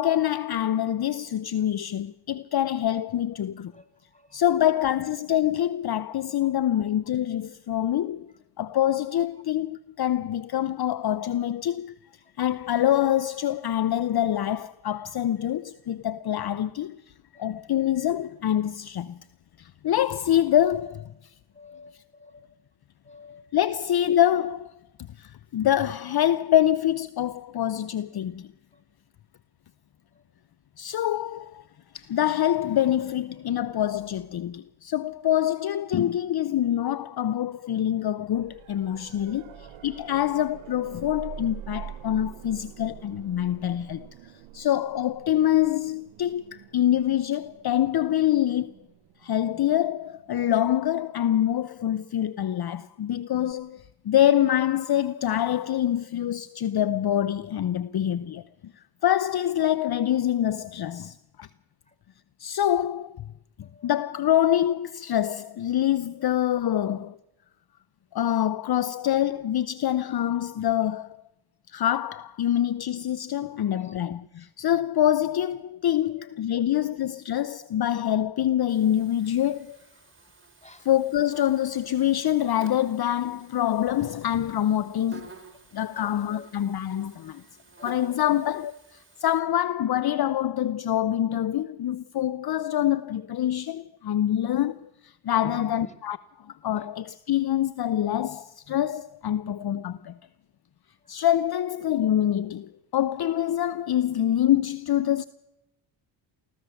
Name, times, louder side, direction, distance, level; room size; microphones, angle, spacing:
voice 1, 0.0-3.7 4.3-12.0 12.4-17.0 17.4-19.2 19.6-21.3 23.5-24.7 25.2-28.5 30.8-31.6 31.9-48.7 49.2-58.4 58.8-61.5 62.4-63.3 63.6-67.2 68.1-71.2 71.7-79.8 80.8-85.3 85.7-87.4 87.8-96.2 96.5-100.2 101.1-105.2, left 11 dB, 50° left, 0.7 m, -25 dB
voice 2, 4.1-4.9 6.4-6.8 17.3-17.4 21.5-22.5 23.0-23.4 30.1-30.2 39.5-39.7 63.6-63.9 66.2-66.3 66.8-66.9 73.8-74.0 76.0-76.3 80.6-80.9 85.9-86.5 87.8-87.9 88.3-88.5 95.4-95.9 96.7-96.9, left 1 dB, 15° left, 2.9 m, -48 dB
sound 1, 38.3-51.2 53.5-53.6, right 11 dB, 85° right, 1.2 m, -45 dB
Buzz, 78.7-89.4, right 4 dB, 25° right, 4.4 m, -52 dB
24.0 x 15.5 x 7.1 m
cardioid pair, 65°, 50 cm